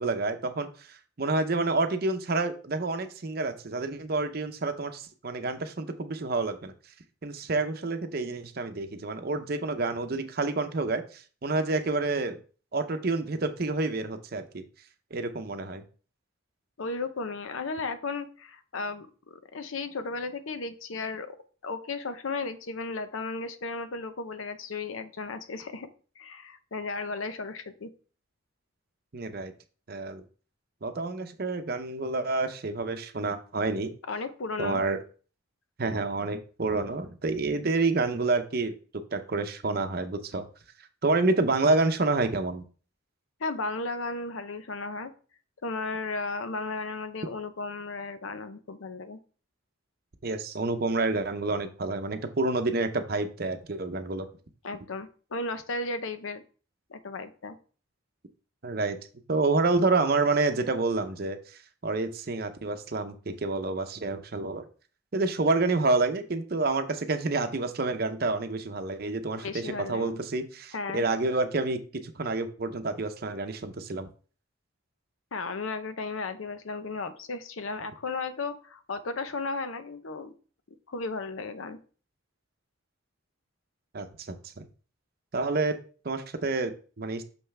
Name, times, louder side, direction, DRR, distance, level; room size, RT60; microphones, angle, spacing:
voice 1, 0.0-6.7 7.2-12.4 12.7-14.6 15.1-15.8 29.1-29.5 29.9-30.2 30.8-33.9 34.6-35.0 35.8-40.5 41.0-42.7 50.2-54.3 58.6-59.0 59.3-61.4 61.8-64.6 65.1-71.8 72.2-74.1 83.9-84.7 85.3-85.8 86.0-87.2, right 3 dB, 50° right, 8 dB, 0.7 m, -28 dB
voice 2, 16.8-19.1 19.5-21.4 21.6-25.9 26.2-27.9 34.1-34.8 43.4-45.1 45.6-49.2 54.6-56.4 56.9-57.6 69.4-70.1 70.7-71.0 75.3-80.3 80.9-81.8, left 3 dB, 85° left, 10 dB, 0.7 m, -35 dB
6.2 x 5.7 x 3.3 m, 0.39 s
head